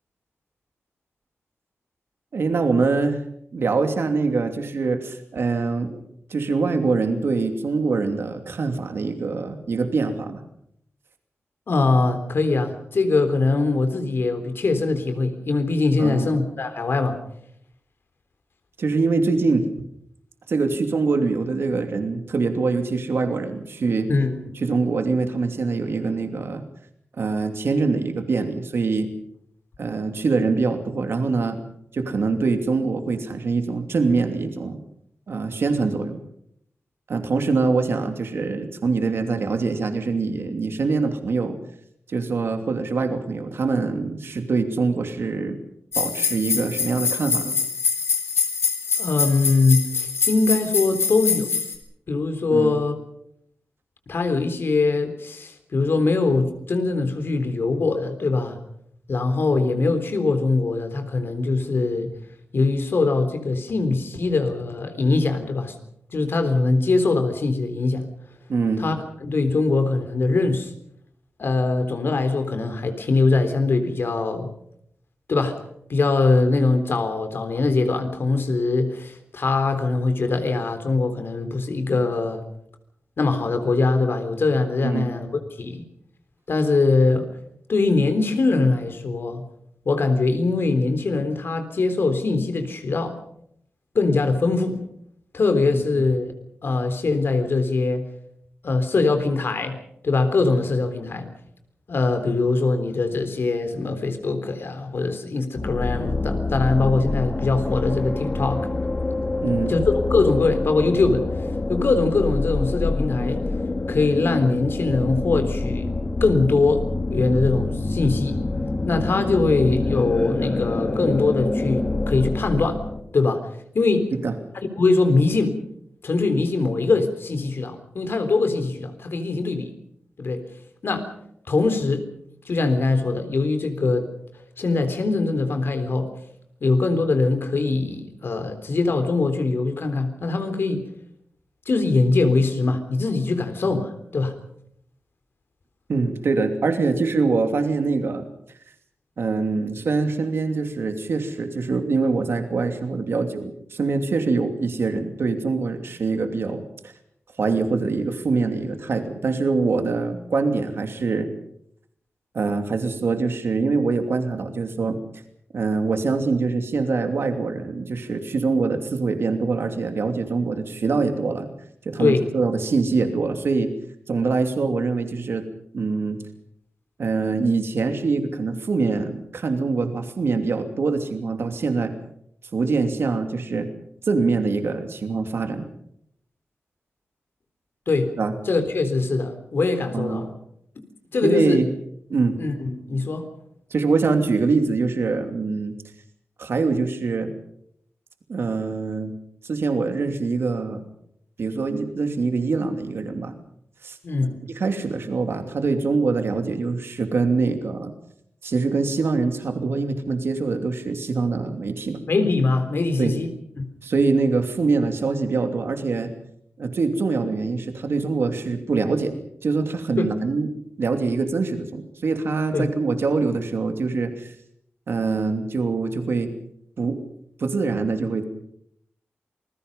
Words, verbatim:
诶，那我们聊一下那个，就是，嗯、就是外国人对中国人的看法的一个一个变化吧。啊，可以啊，这个可能我自己也有切身的体会，因为毕竟现在生活嗯，在海外嘛。就是因为最近这个去中国旅游的这个人特别多，尤其是外国人去嗯去中国，因为他们现在有一个那个呃签证的一个便利，所以呃去的人比较多。然后呢，就可能对中国会产生一种正面的一种呃宣传作用。呃，同时呢，我想就是从你那边再了解一下，就是你你身边的朋友，就是说或者是外国朋友，他们是对中国是保持一个什么样的看法呢？嗯，应该说都有，比如嗯说他有一些，比如说没有真正的出去旅游过的，对吧？然后也没有去过中国的，他可能就是由于受到这个信息的影响，对吧？就是他可能接受到的信息的影响，他可嗯能对中国可能的认识，呃，总的来说可能还停留在相对比较，对吧？比较那种早早年的阶段，同时他可能会觉得，哎呀，中国可能不是一个那么好的国家，对吧？有这样的这样那样的嗯问题。但是对于年轻人来说，我感觉因为年轻人他接受信息的渠道更加的丰富，特别是呃现在有这些呃社交平台，对吧？各种的社交平台。呃，比如说你的这些什么 Facebook 呀，或者是 Instagram，当当然包括现在比较火的这个 TikTok，就这种嗯各种各类，包括 YouTube，就各种各种的这种社交平台，可以让年轻人获取更多元的这种信息，那他就会有那个更多的去可以去判断，对吧？因为对的，他就不会说迷信，纯粹迷信某一个信息渠道，因为它有多个信息渠道，它可以进行对比，对不对？那同时，就像你刚才说的，由于这个现在签证政策放开以后，有更多的人可以呃直接到中国去旅游去看看，那他们可以就是眼见为实嘛，你自己去感受嘛，对吧？嗯，对的，而且就是我发现那个，嗯，虽然身边就是确实就是因为我在国外生活的比较久，身边确实有一些人对中国持一个比较怀疑或者一个负面的一个态度，但是我的观点还是，呃，还是说就是因为我也观察到，就是说，嗯，我相信就是现在外国人就是去中国的次数也变多了，而且了解中国的渠道也多了。就他们接受到对，的信息也多了，所以总的来说，我认为就是，嗯，呃，以前是一个可能负面看中国的话，负面比较多的情况，到现在逐渐向就是正面的一个情况发展，是对，吧？这个确实是的，我也感受到嗯，了，这个因就是，为，嗯。嗯，你说，就是我想举个例子，就是嗯，还有就是，嗯、之前我认识一个，比如说一认识一个伊朗的一个人吧，一嗯开始的时候吧，他对中国的了解就是跟那个，其实跟西方人差不多，因为他们接受的都是西方的媒体嘛。媒体嘛，媒体信对，息，嗯所以那个负面的消息比较多，而且呃最重要的原因是他对中国是不了解的，就是说他很对难了解一个真实的中国，所以他在跟对我交流的时候，就是嗯、呃就就会不不自然的就会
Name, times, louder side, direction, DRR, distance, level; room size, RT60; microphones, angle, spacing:
voice 1, 2.3-3.2 3.5-6.0 6.3-10.4 16.0-16.4 18.8-19.7 20.5-24.1 24.6-26.6 27.2-29.1 29.8-31.6 31.9-34.8 35.3-36.2 37.1-41.6 42.1-45.6 45.9-47.6 52.5-52.8 68.5-68.8 84.9-85.1 109.4-109.7 124.2-124.3 145.9-148.2 149.2-156.9 157.4-161.3 162.3-165.0 165.5-171.5 171.8-173.7 174.1-175.4 175.7-176.2 177.0-181.9 182.5-183.7 184.0-185.7 188.2-188.3 189.9-190.2 191.2-191.7 192.1-192.4 193.7-195.7 196.4-197.3 198.3-199.1 199.4-200.9 201.4-203.3 203.8-204.0 204.5-207.9 208.4-212.0 213.0-213.2 213.8-216.1 216.6-219.1 219.4-220.5 220.8-224.3 224.9-226.3 226.8-227.0 227.4-228.2, right 4 dB, 70° right, 6 dB, 2.8 m, -24 dB
voice 2, 11.7-17.2 24.1-24.4 49.0-51.6 52.1-52.9 54.1-58.6 59.1-62.1 62.5-65.8 66.1-68.1 68.8-70.7 71.4-74.5 75.3-75.6 75.9-82.5 83.2-85.3 85.6-85.8 86.5-87.3 87.7-89.4 89.9-93.2 94.0-94.8 95.3-96.3 96.6-98.1 98.6-99.8 100.0-101.3 101.9-108.7 109.7-113.4 113.9-115.9 116.2-118.4 118.9-122.8 123.1-123.5 123.7-124.1 124.5-125.6 126.0-129.7 130.2-130.4 130.8-131.1 131.5-132.1 132.5-134.1 134.6-136.1 136.6-140.9 141.7-144.3 172.0-172.3 187.9-188.1 188.5-190.3 191.1-191.6 192.4-193.3 204.0-204.4 212.1-213.7 220.0-220.1 222.5-222.7, left 3 dB, 60° left, 8 dB, 3.7 m, -22 dB
sound 1, 45.9-51.7, left 5 dB, 85° left, 3.8 m, -24 dB
sound 2, 105.6-123.0, left 2 dB, 30° left, 2.2 m, -26 dB
28.0 x 21.0 x 5.5 m, 0.71 s
wide cardioid pair, 120°, 4 cm